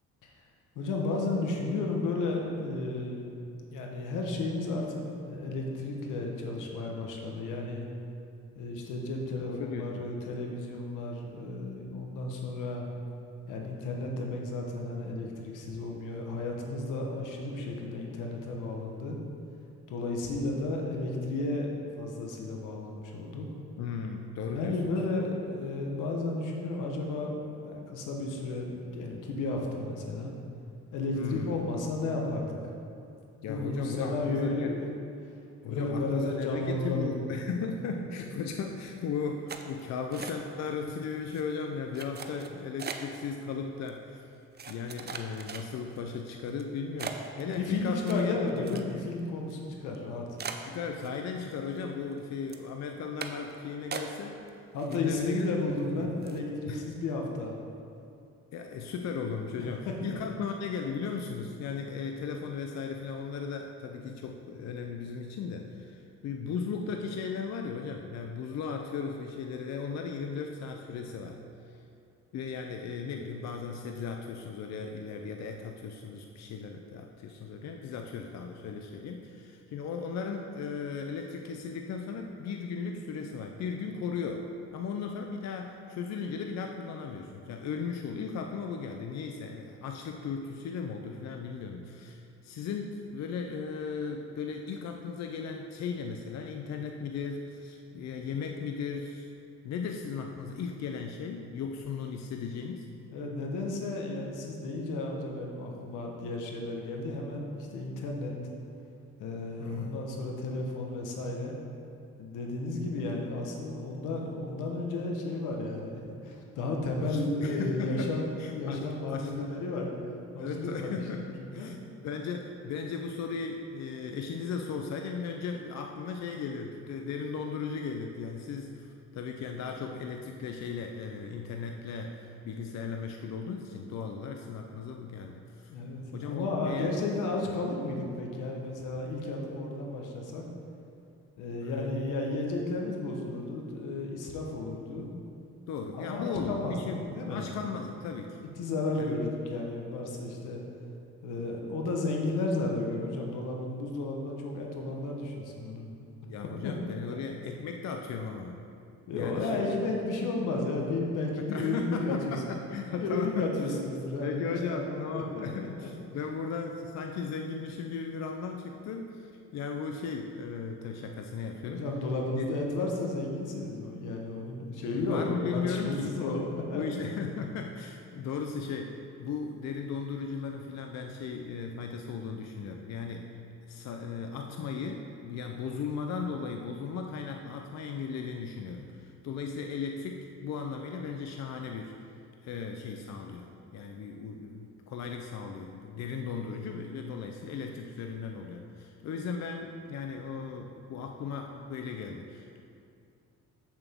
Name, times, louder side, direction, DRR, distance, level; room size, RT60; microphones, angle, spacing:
voice 1, 0.7-3.3 3.7-7.9 8.5-12.8 13.5-19.2 19.9-21.7 22.0-23.5 24.4-27.4 27.6-30.3 30.9-32.7 33.4-34.8 35.6-37.1 47.6-50.3 54.7-57.6 103.1-108.3 109.2-111.6 112.2-119.9 120.3-121.0 121.4-121.7 135.7-140.4 141.4-145.1 145.9-147.5 148.4-150.6 151.2-155.9 156.6-156.7 159.1-162.4 163.0-165.9 171.6-175.2 175.5-177.0, left 2 dB, 90° left, 1 dB, 1.2 m, -33 dB
voice 2, 9.4-10.0 23.8-24.8 31.1-31.5 33.4-34.8 35.6-44.3 44.7-48.9 50.6-54.6 54.9-56.1 56.7-56.8 58.5-71.4 71.7-71.8 72.3-84.5 84.7-99.3 99.6-102.9 109.6-110.0 117.0-119.4 120.3-135.7 136.1-136.9 137.4-137.5 141.6-141.9 145.7-147.0 147.3-148.5 149.0-149.1 156.3-158.6 159.1-159.6 161.4-163.5 164.2-171.8 172.4-172.5 174.8-176.4 176.7-183.3 183.7-191.9 192.4-202.6, left 5 dB, 60° left, 3 dB, 0.6 m, -36 dB
sound 1, 39.5-40.7 41.0-41.4 41.9-43.2 43.9-44.0 44.6-46.0 46.5-46.6 47.0-49.2 49.5-49.6 49.9-50.0 50.4-51.4 51.8-52.2 52.5-52.7 53.2-53.5 53.9-54.5 54.8-55.4 55.8-55.9 56.2-56.5, right 6 dB, 35° right, 0.6 m, -40 dB
8.0 x 7.2 x 3.6 m, 2.5 s
cardioid pair, 90°, 30 cm